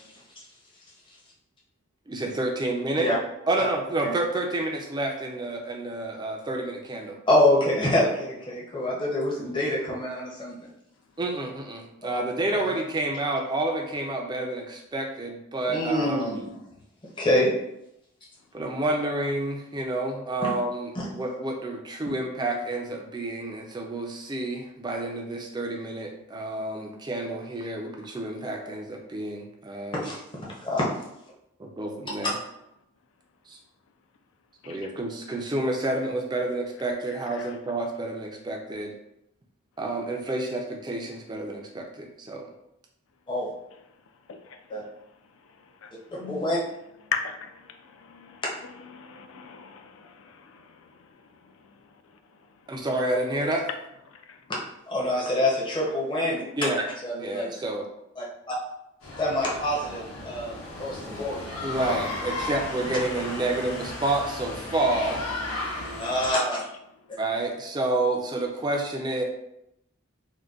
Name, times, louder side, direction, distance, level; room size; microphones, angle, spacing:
voice 1, 2.1-3.1 3.5-7.2 11.2-16.4 18.5-30.1 31.6-32.4 33.5-33.6 34.6-38.9 39.8-42.5 52.7-53.7 56.6-56.9 57.2-57.8 61.6-65.2 67.2-69.2, right 2 dB, 20° right, 0.3 m, -29 dB
voice 2, 7.3-10.7 12.0-12.2 12.6-12.7 15.7-16.5 17.2-17.5 20.4-20.5 20.9-21.1 22.4-22.5 30.0-30.2 30.6-30.9 32.2-32.3 43.3-43.5 44.7-44.8 46.3-46.6 54.5-54.6 54.9-56.4 57.0-57.5 58.2-58.6 59.2-61.4 66.0-66.6 67.2-67.3, left 1 dB, 25° left, 0.6 m, -26 dB
voice 3, 44.3-44.8 45.8-45.9 46.2-46.4 47.1-47.5 48.0-48.4 48.9-50.6 54.3-54.4 65.6-65.7, left 6 dB, 70° left, 0.3 m, -37 dB
sound 1, 59.0-66.3, left 2 dB, 90° left, 0.9 m, -35 dB
3.8 x 2.1 x 2.3 m
head